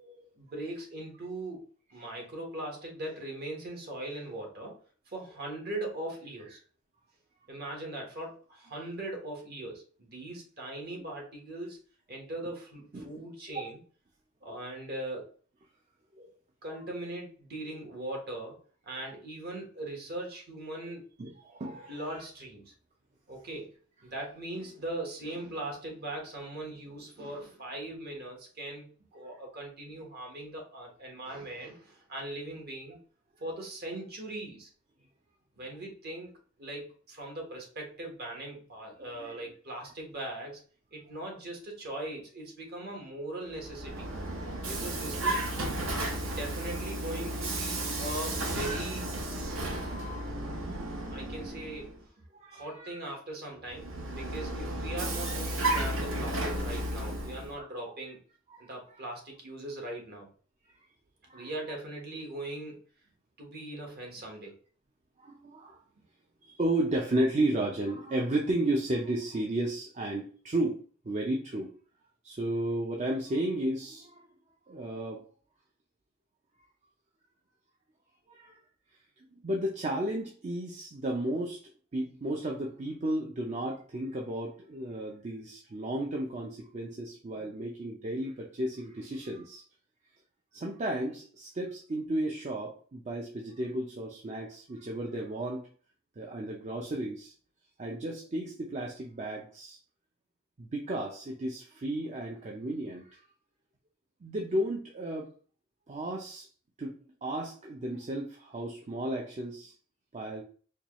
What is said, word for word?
breaks into microplastic that remains in soil and water for hundred of years. Imagine that, for hundred of years these tiny particles enter the f- food chain and uh, contaminate during water and even research human blood streams. Okay, that means the same plastic bag someone used for five minutes can co- uh, continue harming the uh, environment and living being for the centuries. When we think like from the perspective banning pa- uh, like plastic bags, it's not just a choice, it's become a moral necessity, because this is definitely going to be a very, I can say, hot thing after some time. Because if we are not going to ban the plastic right now, we are not dropping the plastic uses right now, we are definitely going to be in a fence someday. Oh, definitely, Rajan. Everything you said is serious and true, very true. So, what I'm saying is, uh, but the challenge is the most pe- most of the people do not think about uh, these long-term consequences while making daily purchasing decisions. Sometimes steps into a shop, buys vegetables or snacks, whichever they want, the, and the groceries, and just takes the plastic bags because it is free and convenient. They don't uh, pause to ask themselves how small actions pile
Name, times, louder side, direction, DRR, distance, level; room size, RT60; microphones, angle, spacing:
voice 1, 0.4-1.6 1.9-4.8 5.1-6.6 7.5-11.8 12.1-13.8 14.4-15.3 16.6-21.1 21.7-22.7 23.3-23.7 24.0-33.0 33.4-34.7 35.6-36.3 36.6-40.6 40.9-44.1 44.6-45.4 46.2-49.1 50.4-50.7 51.1-52.0 52.5-58.2 58.6-60.3 61.3-62.8 63.4-64.5, right 1 dB, 50° right, 0 dB, 1.2 m, -40 dB
voice 2, 12.9-13.2 13.5-13.7 16.2-16.3 18.9-19.1 20.8-20.9 21.2-22.2 39.2-39.3 52.3-53.2 57.5-57.6 58.5-58.7 61.3-61.5 65.2-65.8 66.4-71.7 72.2-74.2 74.7-75.2 78.3-78.6 79.3-81.6 81.9-89.6 90.5-95.7 96.2-97.3 97.8-99.8 100.6-103.2 104.2-105.3 105.9-106.5 106.8-107.0 107.2-109.7 110.1-110.4, right 1 dB, 35° right, -1 dB, 0.5 m, -33 dB
Vehicle, 43.5-52.0 53.7-57.6, right 1 dB, 70° right, 0.9 m, -33 dB
4.4 x 2.3 x 3.0 m, 0.42 s
head